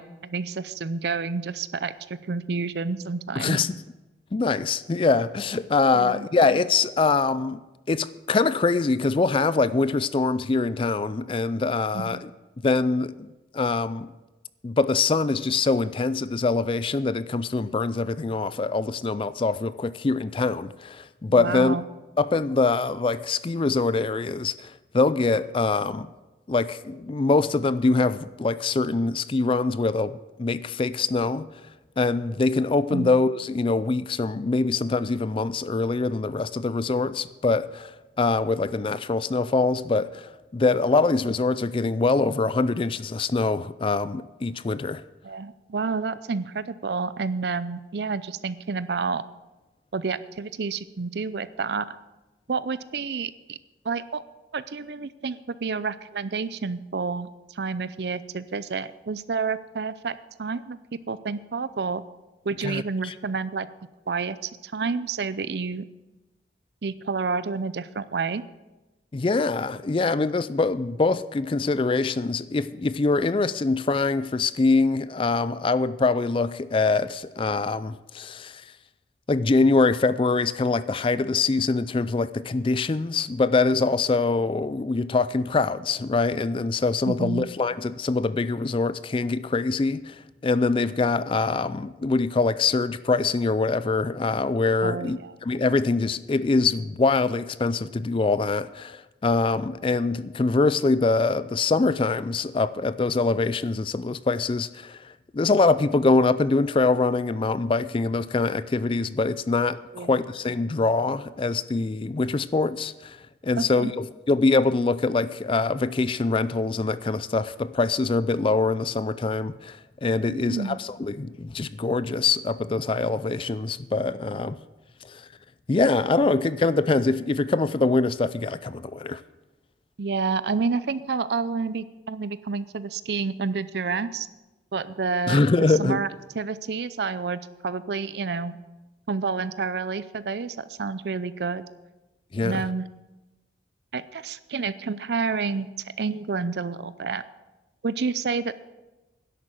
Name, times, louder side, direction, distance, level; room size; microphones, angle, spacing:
voice 1, 0.0-3.6 5.9-6.3 11.9-12.3 21.3-21.8 32.9-33.1 45.2-49.2 49.9-52.0 52.5-53.6 53.8-54.2 54.5-60.8 61.1-62.0 62.4-63.7 64.1-65.8 66.8-68.4 87.1-87.5 94.8-95.3 109.9-110.1 113.6-113.9 120.3-120.8 130.0-134.3 134.7-135.4 135.8-136.1 136.4-138.6 139.1-141.6 142.4-142.9 143.9-145.7 146.0-147.2 147.8-148.5, right 4 dB, 70° right, 0.5 m, -29 dB
voice 2, 3.4-3.8 4.3-7.6 7.9-12.3 12.6-13.3 13.5-14.1 14.6-21.8 22.2-26.1 26.5-31.5 32.0-45.0 62.6-63.1 69.1-78.6 79.3-113.2 113.4-124.6 125.0-125.2 125.7-129.2 135.3-136.0 142.3-142.7, left 3 dB, 30° left, 0.3 m, -24 dB
11.0 x 8.3 x 7.7 m
head